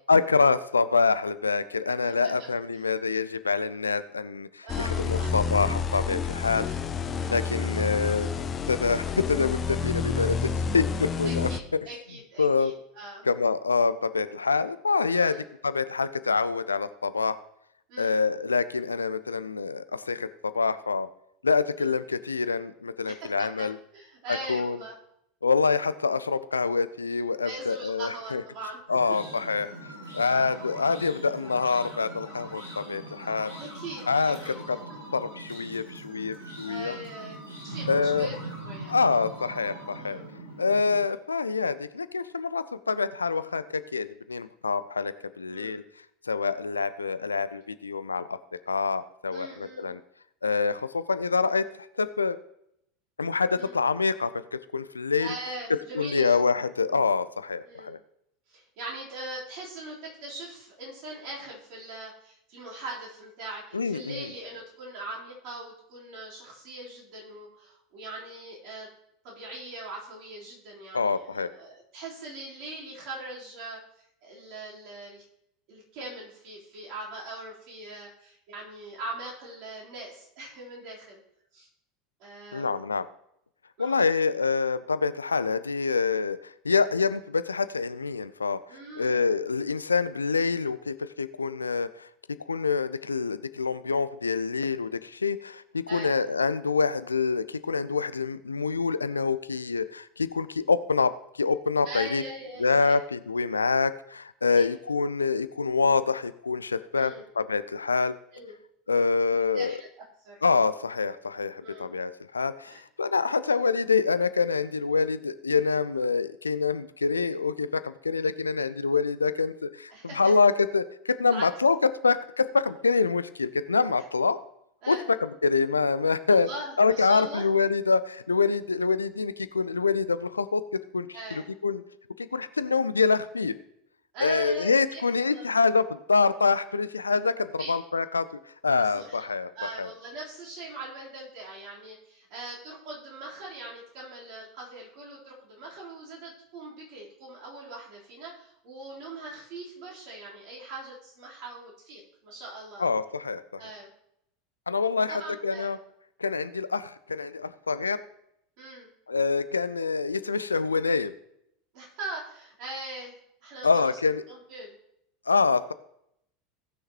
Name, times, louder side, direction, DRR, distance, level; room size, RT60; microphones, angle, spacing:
voice 1, 0.1-6.7 7.3-8.3 8.7-11.9 12.4-12.7 13.2-17.4 18.0-21.1 21.4-23.8 24.5-24.8 25.4-28.4 28.9-29.7 30.1-33.5 34.1-34.8 35.1-37.0 37.9-38.3 38.9-40.2 40.6-45.8 46.3-48.4 48.7-50.0 50.4-51.7 52.0-52.4 53.2-55.3 55.7-58.0 63.7-64.3 70.9-71.5 82.5-83.1 83.8-88.6 89.0-92.1 92.5-102.2 102.6-108.2 108.9-109.7 110.4-121.8 122.0-124.4 124.9-126.5 126.8-130.6 130.9-131.8 132.2-133.6 134.2-138.3 138.6-139.9 152.8-153.6 154.7-155.8 156.2-158.0 159.1-161.1 163.6-164.2 165.3-165.7, left 4 dB, 80° left, 15 dB, 0.4 m, -26 dB
voice 2, 1.9-2.8 4.6-5.4 6.6-6.8 7.1-7.7 11.2-13.3 15.1-15.4 17.9-18.2 21.8-21.9 23.0-23.7 23.9-24.9 27.4-28.8 29.1-29.2 33.6-34.6 34.9-35.0 36.7-38.9 40.0-40.3 45.5-45.8 49.3-50.0 53.5-53.7 55.2-56.7 57.6-58.0 58.5-68.9 69.2-73.8 74.2-75.2 75.7-81.2 81.5-81.7 82.2-82.8 83.8-84.0 88.7-89.2 95.9-96.1 101.8-103.0 104.5-104.6 106.9-107.3 108.3-108.6 109.3-109.9 110.2-110.4 111.6-111.9 112.6-112.8 119.9-120.3 121.3-121.5 124.8-125.0 126.3-127.5 131.1-131.4 134.1-135.5 137.6-137.7 138.8-139.3 139.5-152.9 153.6-153.9 155.1-155.7 158.6-158.9 161.7-163.1 163.4-163.9 164.3-164.7, right 2 dB, 50° right, -4 dB, 3.8 m, -41 dB
sound 1, 4.7-11.6, left 5 dB, 30° left, 0.7 m, -29 dB
sound 2, 28.9-41.0, right 1 dB, 90° right, 3.0 m, -41 dB
18.5 x 6.4 x 3.0 m, 0.76 s
figure-of-eight pair, 80°, 0 cm